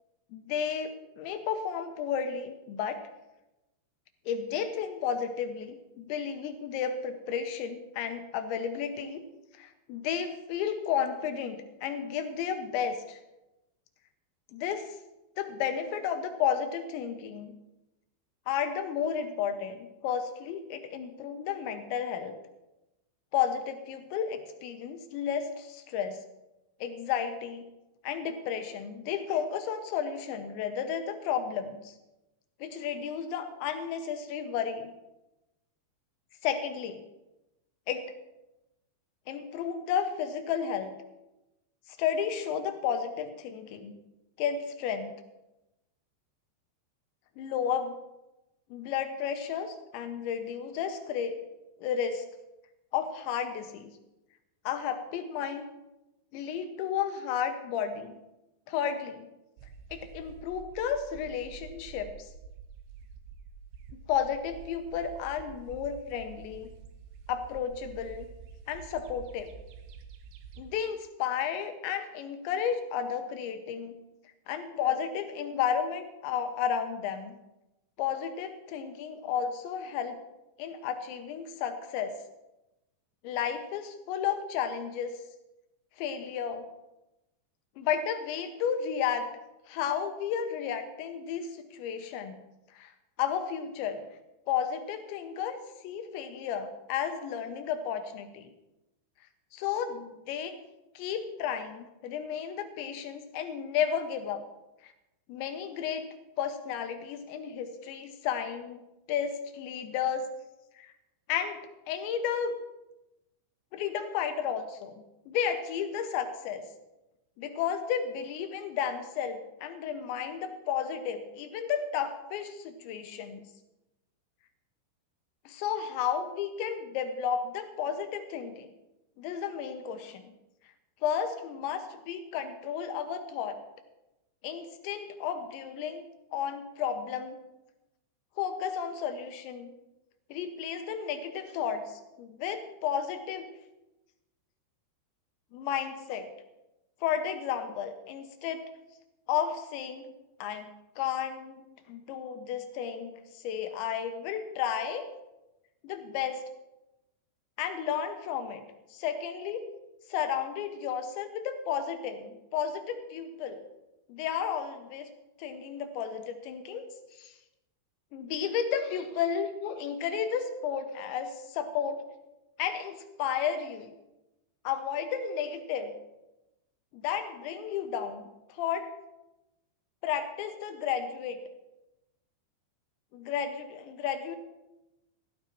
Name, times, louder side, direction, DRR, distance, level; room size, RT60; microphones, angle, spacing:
voice 1, 0.3-3.0 4.3-9.2 9.6-13.2 14.5-15.0 15.4-17.5 18.5-22.4 23.3-26.2 26.8-27.6 28.0-31.9 32.6-34.9 36.4-37.0 37.9-38.1 39.3-40.9 41.9-44.0 44.4-45.1 47.4-47.9 48.7-51.4 51.8-52.2 52.9-53.9 54.7-55.7 56.3-58.1 58.7-59.3 59.9-62.1 63.9-66.7 67.3-68.3 68.7-69.5 70.6-74.0 74.5-77.4 78.0-80.2 80.6-82.1 83.2-85.1 86.0-86.6 87.8-89.3 89.7-92.4 92.7-92.9 93.2-94.0 94.5-98.5 99.5-100.6 101.0-104.4 104.8-104.9 105.3-106.1 106.4-108.8 109.1-110.2 110.8-110.9 111.3-112.5 113.7-115.0 115.3-116.7 117.4-123.5 125.5-128.7 129.2-130.3 131.0-133.6 134.4-136.1 136.3-137.4 138.4-139.7 140.3-143.5 145.5-146.3 147.0-148.6 149.3-150.1 150.4-150.7 151.0-151.6 151.9-155.1 155.8-156.4 157.6-158.6 158.9-159.7 160.1-163.6 164.1-165.1 165.4-166.9 167.2-167.3 168.1-172.0 172.6-173.9 174.6-175.9 176.9-178.2 178.5-178.9 180.0-181.4 183.1-184.4, left 8 dB, 80° left, 7 dB, 2.8 m, -32 dB
sound 1, 59.6-70.7, right 6 dB, 80° right, 2.8 m, -48 dB
15.5 x 13.0 x 3.0 m, 0.97 s
omnidirectional pair, 5.6 m